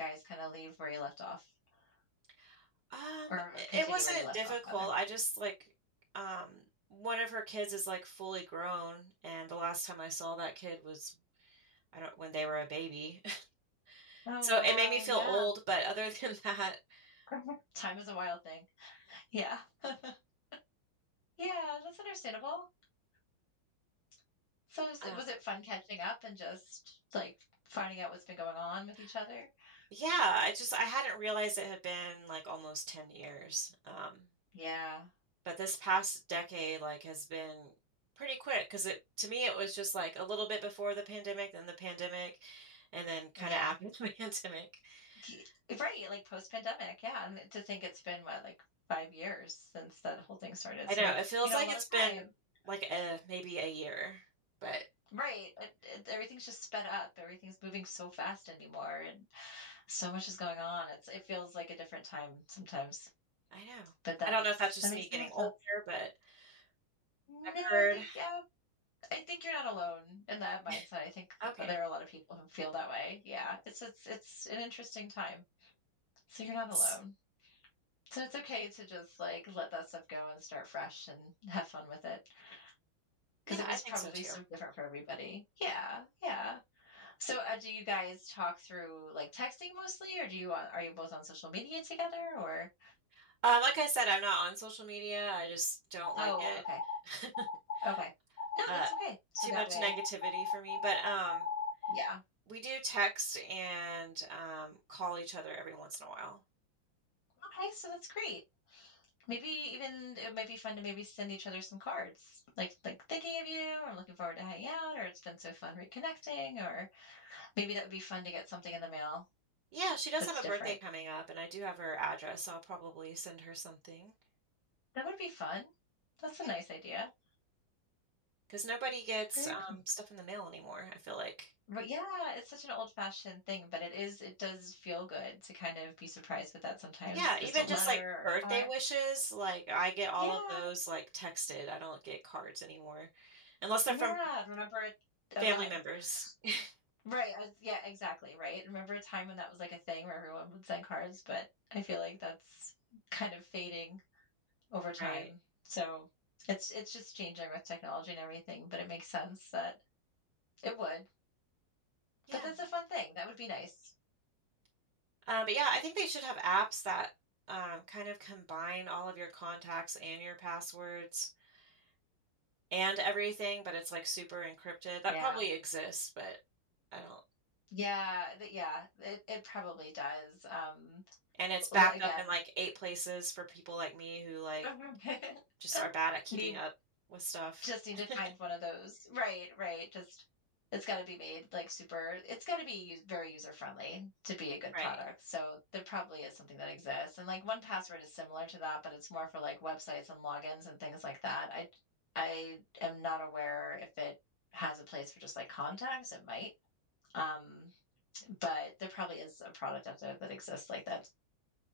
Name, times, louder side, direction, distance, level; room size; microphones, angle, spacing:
voice 1, 0.0-1.4 3.3-4.9 14.3-15.5 17.3-20.2 21.4-22.6 24.7-27.3 27.7-29.9 34.5-35.1 43.4-43.7 45.2-45.4 45.7-48.5 48.9-51.1 51.4-52.2 55.1-63.1 64.0-64.5 64.8-65.5 67.3-68.4 69.1-71.2 71.6-75.7 76.3-77.1 78.1-82.7 83.5-92.9 96.2-96.8 97.8-98.1 98.6-99.9 101.9-102.2 107.5-108.4 108.7-109.0 109.3-119.2 120.4-120.8 124.9-125.7 126.2-127.1 129.3-129.5 131.7-138.7 140.2-140.7 143.9-144.9 145.3-145.7 146.1-146.3 147.1-151.4 151.7-152.7 153.1-154.0 154.7-155.4 155.6-156.1 156.4-159.7 160.6-161.0 162.3-163.7 175.1-175.4 177.7-181.0 181.7-182.2 184.6-185.4 185.7-185.9 186.3-186.5 187.6-190.2 190.7-201.7 202.2-204.1 204.5-206.5 207.1-207.7 208.1-211.1, left 3 dB, 70° left, 2.6 m, -41 dB
voice 2, 2.9-5.5 6.1-6.6 6.9-11.1 11.9-13.4 13.9-17.2 25.0-25.2 29.0-29.1 29.9-34.2 35.4-37.7 38.2-45.5 50.9-52.2 52.7-54.2 54.6-54.8 63.5-63.9 64.2-66.6 67.6-68.2 70.7-70.8 71.4-71.7 76.7-76.9 83.5-83.8 84.2-84.4 93.2-96.6 97.1-97.4 97.8-97.9 98.7-98.9 99.4-101.5 102.5-106.4 119.7-124.1 128.5-131.5 137.1-138.0 138.2-144.1 145.4-146.7 155.0-155.3 162.3-162.5 165.3-167.1 167.5-171.3 172.7-176.4 176.9-177.2 181.4-184.6 185.6-186.7 187.1-187.7 188.1-188.2 194.7-194.9, right 3 dB, 60° right, 1.5 m, -37 dB
sound 1, 96.0-97.0 97.3-98.0 98.4-99.0 99.4-102.1, left 5 dB, 55° left, 4.4 m, -37 dB
7.6 x 2.5 x 2.5 m
omnidirectional pair, 2.2 m